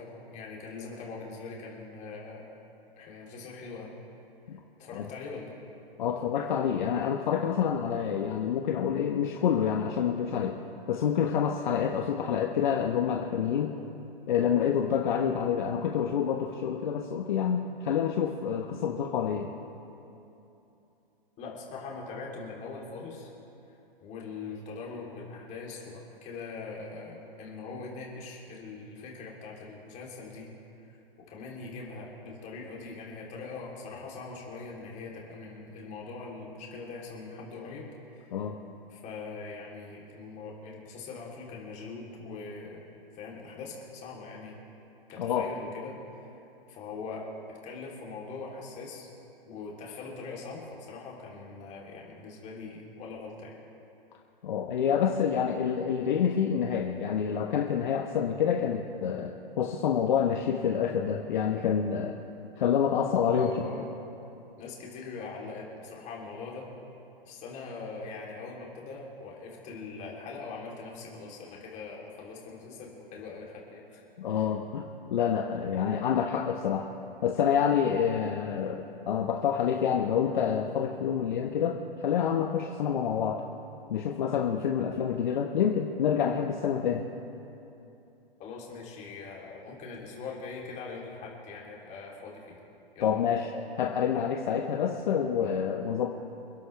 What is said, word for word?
يعني كان لازم اتابعه، بالنسبه لي كان كان مسلسل حلو قوي. اتفرجت عليه ولا؟ اه اتفرجت عليه، يعني انا اتفرجت مثلا على، يعني ممكن اقول ايه، مش كله يعني عشان ما اكذبش عليك، بس ممكن خمس حلقات او ست حلقات كده اللي هم الاخرانيين. آه، لما لقيت الضجه عاليه عليه بقى، انا كنت مشغول برضه في الشغل كده، بس قلت يعني خلينا نشوف آه، القصه بتدور على ايه. لا بصراحه انا تابعته من الاول خالص، والتدرج بالاحداث وبعد كده ان هو يناقش الفكره بتاعت المسلسل دي، وكمان يجيبها بالطريقه دي. يعني هي طريقه بصراحه صعبه شويه ان هي تبقى من الموضوع المشكله ده يحصل من حد قريب. اه فيعني المو... المسلسل على طول كان مشدود، وفاهم الأحداث كانت صعبة يعني اه كتخيل وكده. فهو اتكلم في موضوع حساس ودخله بطريقة صعبة، فبصراحة كان آه، يعني بالنسبة لي ولا غلطة يعني. اه هي بس يعني ال- اللي ضايقني فيه النهايه، يعني لو كانت النهايه احسن من كده كانت آه، خصوصا موضوع النشيد في الاخر ده، يعني كان آه، خلانا نتعصب عليهم اه شويه. اه ناس كتير علقت بصراحة على الموضوع ده، بس أنا يعني أول ما ابتدى وقفت الحلقة وعملت نفسي خلاص أنا كده خلصت المسلسل، حلو أوي لحد هنا. اه لا لا يعني عندك حق بصراحة، بس انا يعني آه، انا بقترح عليك، يعني لو انت فاضي في يوم من الايام كده خلينا يا عم نخش سينما مع بعض، نشوف مثلا فيلم من الافلام الجديدة، يمكن نرجع نحب السينما تاني. خلاص ماشي، آه، ممكن الأسبوع الجاي كده على يوم الأحد يعني أبقى فاضي فيه. طب يلا بينا. ماشي، هبقى ارن عليك ساعتها بس و- ونظبط.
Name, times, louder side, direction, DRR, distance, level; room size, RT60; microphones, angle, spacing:
voice 1, 0.0-2.4 3.0-4.0 4.5-5.6 21.4-23.3 24.0-30.5 30.9-31.0 31.3-38.4 38.9-42.8 43.1-44.5 45.1-46.4 46.7-49.1 49.4-53.5 63.3-63.9 64.6-66.7 67.2-74.0 74.3-74.4 88.4-92.6 92.9-93.3, left 4 dB, 25° left, -3 dB, 3.3 m, -42 dB
voice 2, 6.0-10.6 10.9-13.7 14.3-19.5 38.3-38.5 45.2-45.5 54.4-62.2 62.6-63.5 74.2-76.9 77.2-83.4 83.9-87.1 93.0-93.5 93.8-96.1, left 8 dB, 55° left, 2 dB, 1.1 m, -27 dB
28.5 x 11.5 x 3.4 m, 2.8 s
figure-of-eight pair, 125°, 29 cm